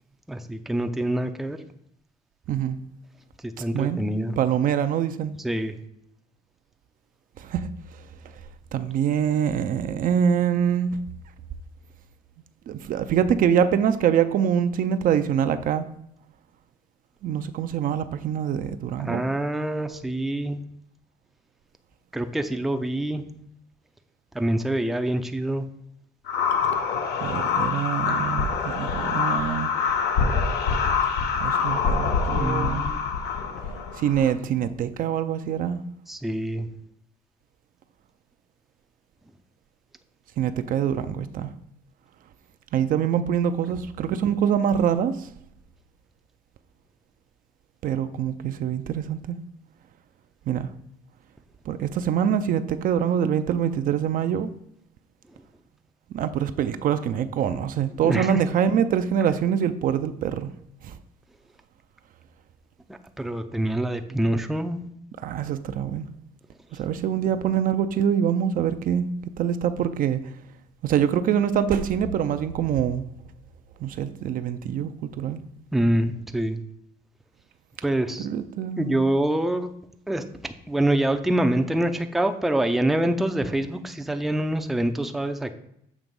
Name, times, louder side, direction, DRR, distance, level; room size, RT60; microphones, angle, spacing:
voice 1, 0.3-1.6 3.4-4.4 5.4-5.8 19.0-20.6 22.1-23.2 24.3-25.7 31.7-33.0 36.1-36.7 40.9-41.1 58.0-58.4 62.9-64.8 75.7-76.6 77.8-78.3 78.8-79.7 80.1-85.5, right 1 dB, ahead, 7 dB, 0.4 m, -26 dB
voice 2, 4.4-5.3 7.4-7.7 8.7-11.0 12.7-15.9 17.2-19.2 27.2-29.7 31.4-32.8 34.0-35.8 40.4-41.5 42.7-45.3 47.8-49.4 50.5-50.7 51.7-54.5 56.1-60.5 60.8-61.0 65.2-66.1 66.7-69.1 69.4-70.2 70.8-73.1 73.8-75.4 78.2-79.0, right 8 dB, 55° right, 10 dB, 0.4 m, -24 dB
sound 1, 26.3-34.3, left 5 dB, 80° left, 0.8 m, -25 dB
7.2 x 3.0 x 5.2 m, 0.73 s
cardioid pair, 110°, 17 cm